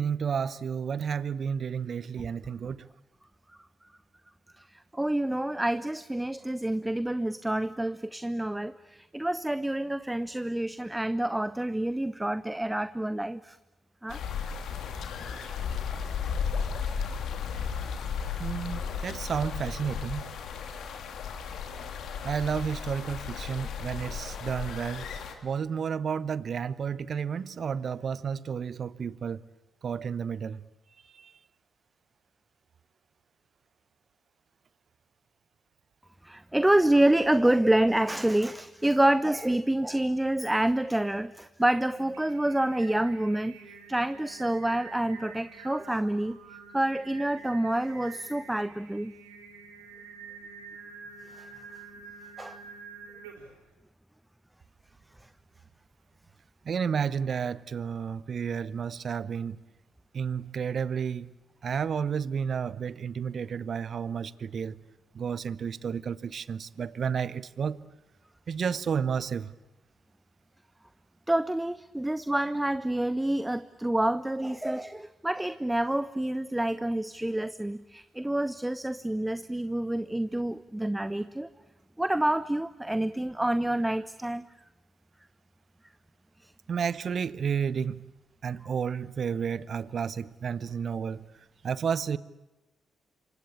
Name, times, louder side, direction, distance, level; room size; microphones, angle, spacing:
voice 1, 0.0-2.9 18.4-20.3 22.2-25.1 25.4-29.4 29.8-30.6 31.1-31.3 56.6-59.6 60.1-61.3 61.6-64.8 65.1-67.8 68.5-69.5 86.7-88.1 88.4-91.2 91.6-92.2, right 7 dB, 55° right, 0.9 m, -31 dB
voice 2, 4.6-13.6 14.0-14.2 36.2-43.6 43.9-46.4 46.7-49.1 51.3-51.5 52.4-52.6 71.3-81.5 82.0-84.4 86.4-86.5, right 1 dB, 10° right, 0.9 m, -27 dB
sound 1, 14.1-25.3, left 6 dB, 65° left, 2.9 m, -34 dB
Singing, 41.9-53.7, right 5 dB, 85° right, 3.0 m, -48 dB
28.0 x 24.5 x 8.5 m
hypercardioid pair, 40°, 0 cm